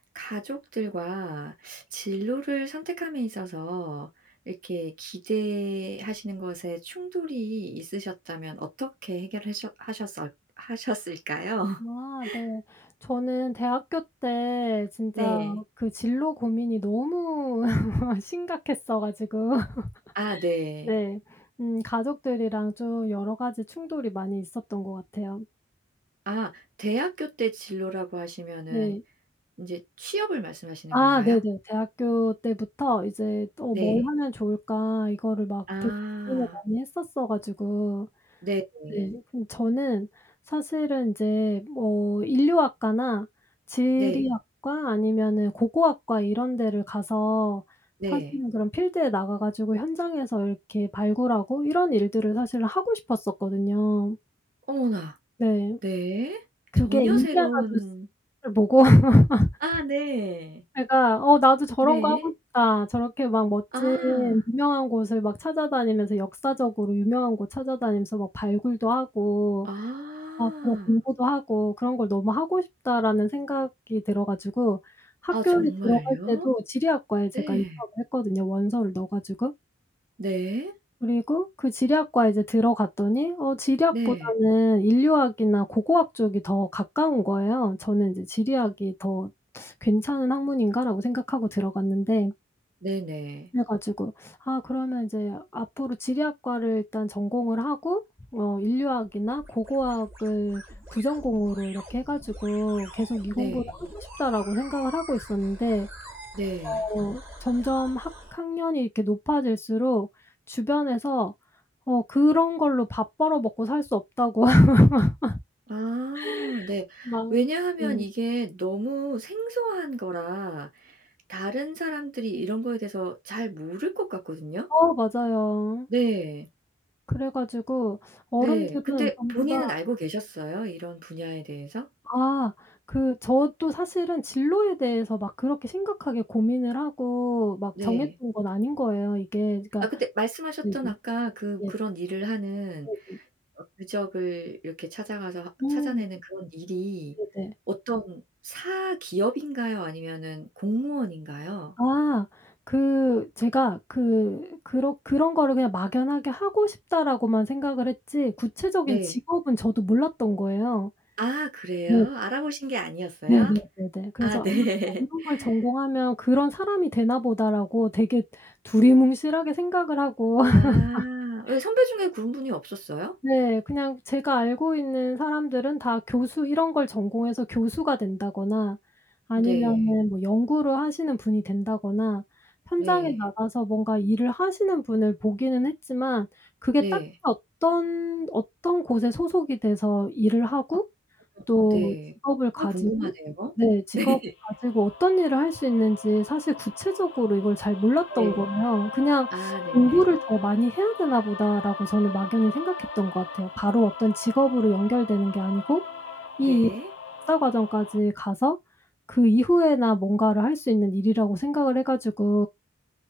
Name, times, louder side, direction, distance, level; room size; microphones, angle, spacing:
voice 1, 0.1-4.1 4.5-10.3 10.6-11.8 12.2-12.5 15.1-15.6 20.1-21.0 26.3-26.5 26.8-29.0 29.6-31.4 33.7-34.1 35.7-36.6 38.4-39.0 44.0-44.2 48.0-48.3 54.7-55.1 55.8-56.4 56.8-58.1 59.6-60.6 61.8-62.2 63.7-64.4 69.6-71.0 75.3-76.5 77.3-77.8 80.2-80.7 83.9-84.3 92.8-93.5 103.3-103.7 106.3-106.9 115.7-120.7 121.3-124.7 125.9-126.5 128.4-131.9 137.8-138.2 139.8-143.2 143.8-147.2 147.7-151.7 158.9-159.2 161.2-163.5 164.2-165.6 170.5-173.1 179.4-179.9 182.8-183.2 186.8-187.1 191.4-192.1 192.6-193.5 193.9-194.3 198.1-198.4 199.3-200.1 206.4-206.9, right 2 dB, 40° right, 0.9 m, -30 dB
voice 2, 11.8-12.6 13.1-18.6 18.9-19.9 20.3-20.4 20.9-21.2 21.6-25.4 28.7-29.0 30.9-35.9 36.3-38.1 38.9-40.1 40.5-43.3 43.7-44.4 44.6-47.6 48.1-54.2 55.4-55.8 56.7-57.8 58.4-59.5 60.8-69.7 70.4-74.8 75.2-77.6 78.1-79.5 81.0-89.3 89.5-92.3 93.5-94.1 94.5-98.0 98.3-100.6 100.9-103.6 104.2-105.9 106.7-110.1 110.5-111.3 111.9-115.4 116.2-116.7 117.1-117.3 117.8-118.0 124.7-125.9 127.1-128.0 128.3-129.7 132.1-132.5 132.9-139.9 140.6-140.9 141.6-141.7 142.9-143.2 145.6-146.0 147.2-147.5 151.8-152.3 152.7-159.0 159.3-160.9 161.9-162.1 163.3-164.7 165.1-168.2 168.6-171.0 173.2-178.8 179.3-182.2 182.7-186.3 186.6-187.0 187.2-187.3 187.6-190.8 191.5-191.9 192.2-193.1 193.6-194.2 194.6-205.8 206.4-206.7 207.3-208.6 209.1-212.5, left 1 dB, 10° left, 0.5 m, -24 dB
sound 1, 98.5-108.3, equal, 10° right, 1.0 m, -44 dB
sound 2, 194.4-208.0, left 5 dB, 75° left, 0.6 m, -37 dB
3.1 x 2.9 x 2.6 m
head